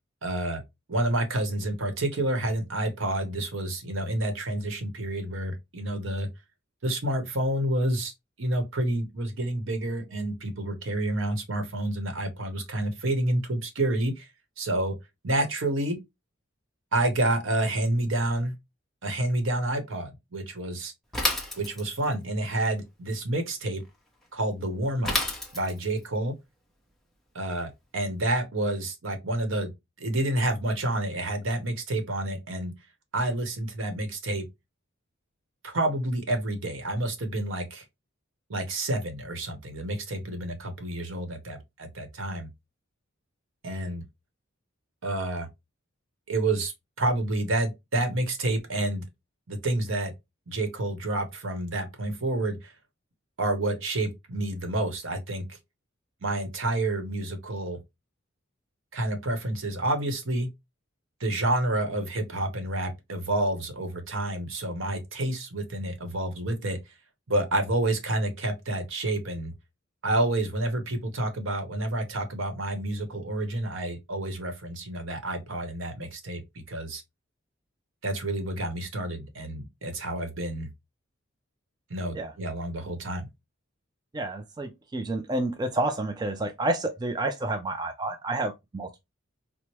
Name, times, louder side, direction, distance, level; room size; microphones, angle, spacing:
voice 1, 0.2-0.6 0.9-6.3 6.8-8.1 8.4-14.3 14.6-15.0 15.2-16.0 16.9-18.5 19.0-20.9 21.6-23.8 24.3-25.1 25.5-26.3 27.3-29.7 30.0-32.7 33.1-34.5 35.6-37.8 38.5-42.5 43.6-44.0 45.0-45.5 46.3-46.7 47.0-49.0 49.5-50.1 50.5-52.7 53.4-55.6 56.2-57.8 58.9-60.5 61.2-66.8 67.3-69.5 70.0-77.0 78.0-80.7 81.9-83.2, right 1 dB, 65° right, 0.9 m, -29 dB
Bicycle / Mechanisms, 21.1-22.1 25.0-26.0, left 1 dB, ahead, 0.8 m, -29 dB
voice 2, 84.1-89.0, right 2 dB, 20° right, 0.3 m, -29 dB
4.4 x 2.0 x 3.0 m
head